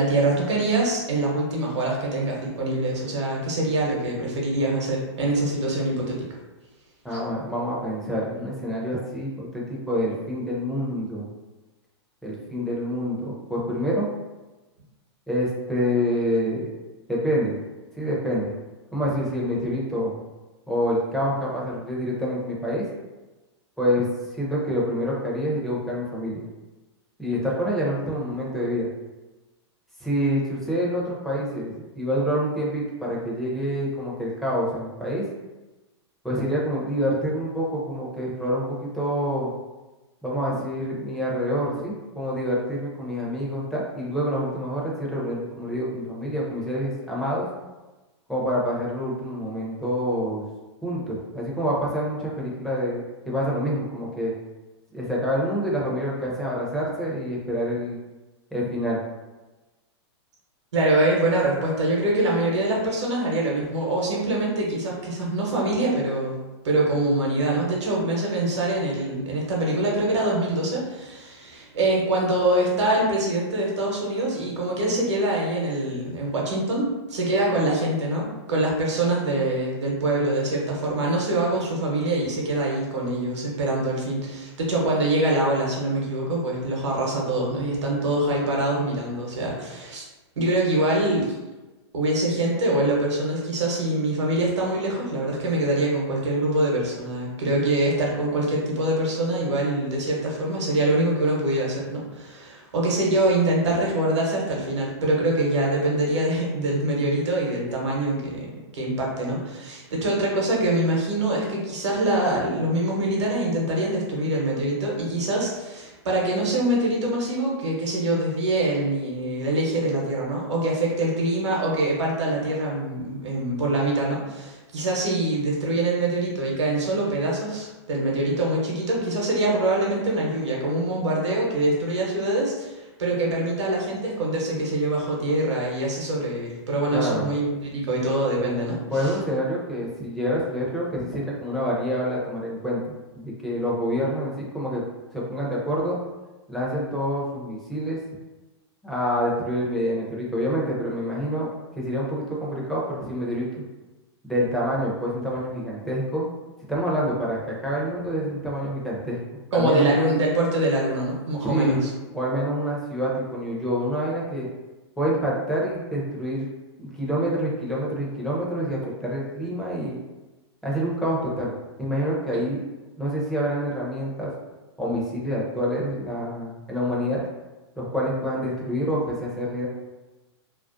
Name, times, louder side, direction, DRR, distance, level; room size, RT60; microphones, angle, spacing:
voice 1, 0.0-6.2 7.1-7.2 60.7-66.4 66.6-90.1 90.4-91.3 91.9-108.5 108.7-139.1 159.5-161.9, right 1 dB, 85° right, -2 dB, 0.8 m, -24 dB
voice 2, 7.0-11.3 12.2-14.1 15.3-16.7 17.1-17.6 18.0-18.5 18.9-20.2 20.7-22.9 23.8-24.1 24.4-26.4 27.2-28.9 30.0-35.2 36.2-39.5 40.2-47.5 48.3-50.4 50.8-54.3 54.9-58.0 58.5-59.0 136.9-137.3 138.9-144.8 145.1-146.0 146.5-148.0 148.8-151.5 151.8-153.5 154.2-156.3 156.7-159.2 159.5-159.9 161.4-161.9 162.1-164.5 165.0-166.5 166.8-170.0 170.6-171.5 171.8-172.6 173.0-174.3 174.8-177.2 177.8-179.7, equal, ahead, -5 dB, 0.5 m, -27 dB
2.4 x 2.1 x 2.4 m, 1.1 s
hypercardioid pair, 130°, 15 cm